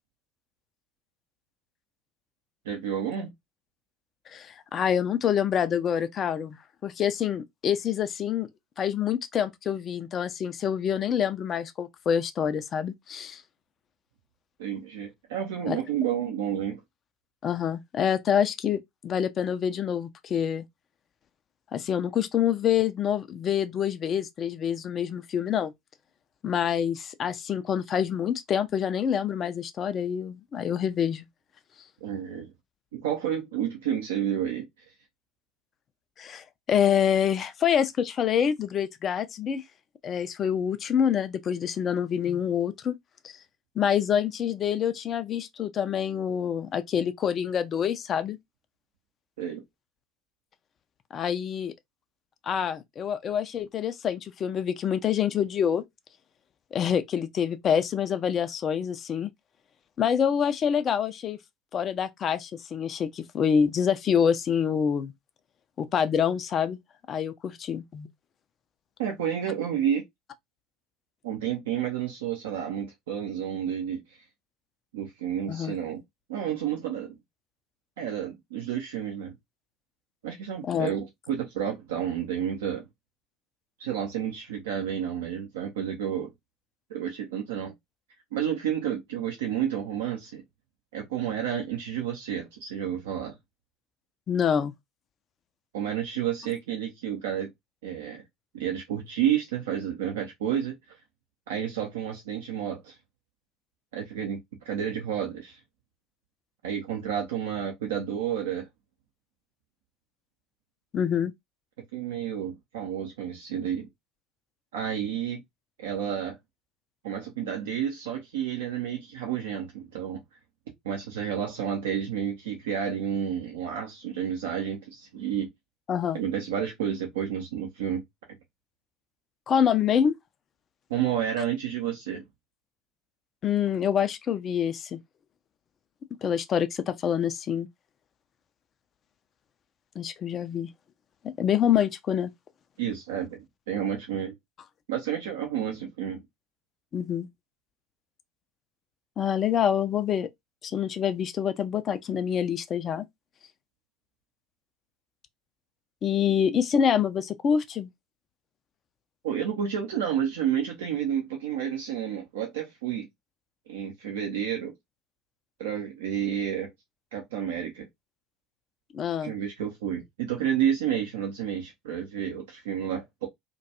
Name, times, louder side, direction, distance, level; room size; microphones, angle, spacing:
voice 1, 2.6-3.3 14.6-16.8 32.0-32.5 32.9-34.7 49.4-49.6 69.0-70.0 71.2-74.0 74.9-76.0 76.3-77.2 78.0-79.3 80.2-82.8 83.8-86.3 86.9-87.7 88.3-90.4 90.9-93.3 95.7-97.5 97.8-98.2 98.5-101.0 101.5-103.0 103.9-104.4 104.6-105.6 106.6-108.7 111.9-113.9 114.7-115.4 115.8-116.4 117.0-120.2 120.8-125.5 126.1-128.0 130.9-132.2 142.8-144.3 144.9-146.2 159.2-163.1 163.7-164.7 165.6-166.7 167.1-167.9 169.2-173.3, right 9 dB, 70° right, 0.6 m, -30 dB
voice 2, 4.3-6.6 6.8-8.5 8.8-13.4 15.7-15.8 17.4-20.7 21.7-25.7 26.4-31.2 36.2-39.6 40.0-42.9 43.8-48.4 51.1-51.7 52.4-55.8 56.7-59.3 60.0-61.4 61.7-65.1 65.8-66.8 67.1-68.1 75.5-75.7 80.6-80.9 94.3-94.7 110.9-111.3 125.9-126.2 129.5-130.2 133.4-135.0 136.2-137.7 140.0-140.7 141.2-142.3 146.9-147.3 149.2-150.3 150.6-153.1 156.0-157.9 168.9-169.3, left 8 dB, 35° left, 0.3 m, -26 dB
2.2 x 2.2 x 2.7 m
figure-of-eight pair, 65°, 0 cm